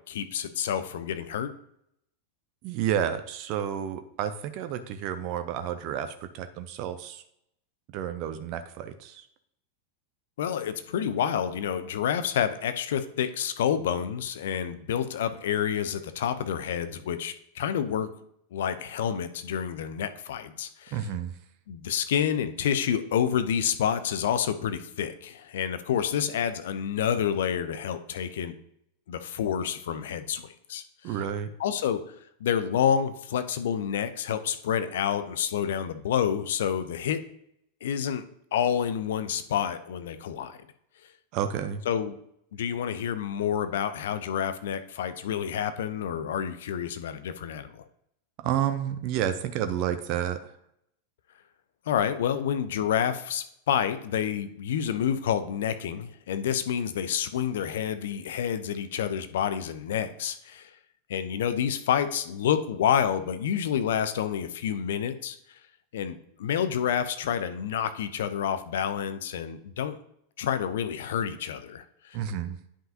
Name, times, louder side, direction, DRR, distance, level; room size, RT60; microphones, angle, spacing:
voice 1, 0.1-1.5 10.4-18.1 18.5-20.9 21.7-28.5 29.1-30.8 31.6-32.0 32.4-37.2 37.8-38.2 38.5-40.6 41.9-42.1 42.5-47.8 51.9-60.7 61.1-65.4 65.9-70.0 70.4-72.2, left 8 dB, 60° left, 11 dB, 0.6 m, -28 dB
voice 2, 2.6-7.2 7.9-9.3 20.9-21.3 31.0-31.5 41.3-41.8 48.4-50.6 72.1-72.6, right 10 dB, 40° right, 9 dB, 0.5 m, -30 dB
9.9 x 5.5 x 2.7 m, 0.74 s
figure-of-eight pair, 90°, 0 cm